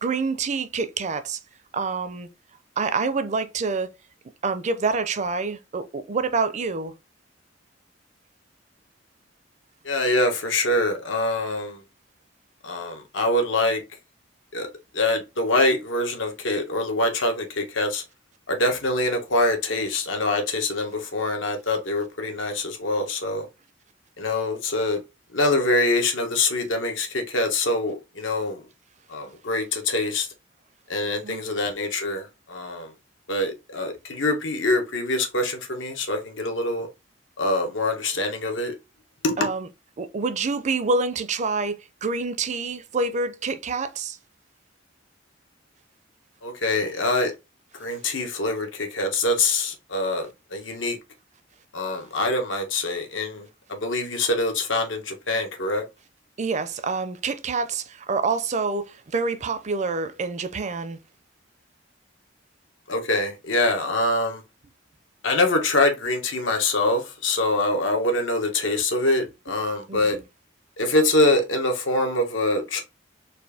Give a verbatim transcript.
green tea Kit Kats. Um, I, I would like to um, give that a try. Uh, What about you? Yeah, yeah, for sure. Um, um, I would like uh, that the white version of Kit or the white chocolate Kit Kats are definitely an acquired taste. I know I tasted them before and I thought they were pretty nice as well. So you know, it's a, another variation of the sweet that makes Kit Kats so you know um, great to taste and, and things of that nature. Um, but uh, could you repeat your previous question for me so I can get a little uh, more understanding of it? Um, w- would you be willing to try green tea flavored Kit Kats? Okay, uh, green tea flavored Kit Kats. That's uh, a unique um, item, I'd say. And I believe you said it was found in Japan, correct? Yes, um, Kit Kats are also very popular in Japan. Okay, yeah. Um, I never tried green tea myself, so I, I wouldn't know the taste of it. Um, but if it's a in the form of a ch-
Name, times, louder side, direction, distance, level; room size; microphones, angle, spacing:
voice 1, 0.0-1.4 1.7-2.3 2.8-3.9 4.4-6.9 31.0-31.4 39.4-39.7 40.0-44.2 56.4-61.0 69.9-70.2, right 4 dB, 40° right, 0.5 m, -27 dB
voice 2, 9.8-11.8 12.6-13.8 14.5-14.7 14.9-18.0 18.5-23.5 24.2-25.0 25.3-28.6 29.1-30.3 30.9-32.9 33.3-36.9 37.4-38.7 39.2-39.4 46.4-47.3 47.8-51.0 51.7-55.8 62.9-64.4 65.2-70.2 70.8-72.8, left 2 dB, 85° left, 1.2 m, -24 dB
4.3 x 2.6 x 3.4 m
head